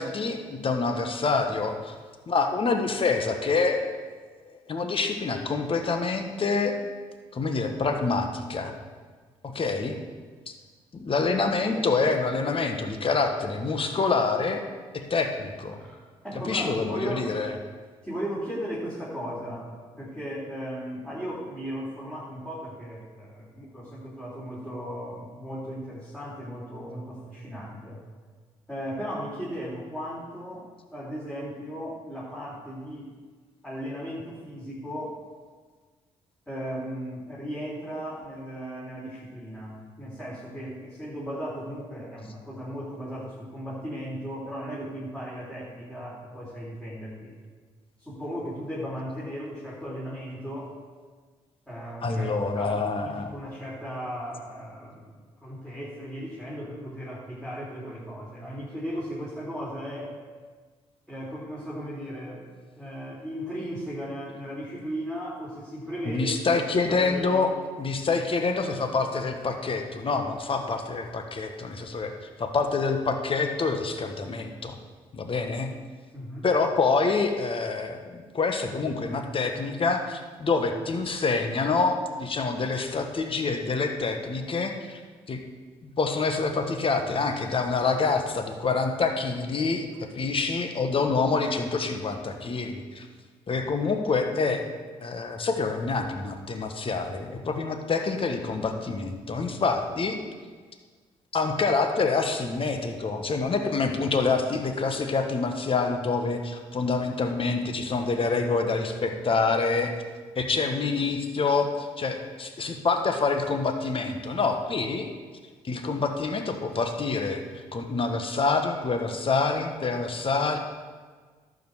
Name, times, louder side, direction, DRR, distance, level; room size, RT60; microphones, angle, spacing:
voice 1, 0.0-2.0 2.3-3.8 4.7-6.8 7.3-8.7 9.5-10.0 10.9-14.6 14.9-15.8 16.5-17.5 52.0-53.3 66.0-67.5 67.8-72.1 72.4-74.8 75.1-75.7 76.4-85.0 85.3-85.4 86.0-89.9 90.1-93.1 93.5-94.6 95.0-100.2 101.3-109.9 110.3-115.1 115.6-117.4 117.7-120.6, left 4 dB, 40° left, 5 dB, 1.4 m, -26 dB
voice 2, 16.2-17.3 18.0-28.0 28.7-30.6 30.9-33.1 33.6-35.2 36.5-47.3 48.0-50.8 51.7-52.3 52.6-55.1 55.4-60.1 61.1-62.5 62.8-66.3 66.8-67.5 70.5-70.6 76.1-76.5, equal, 5° left, -8 dB, 4.0 m, -36 dB
11.5 x 5.2 x 8.1 m, 1.5 s
hypercardioid pair, 45°, 14 cm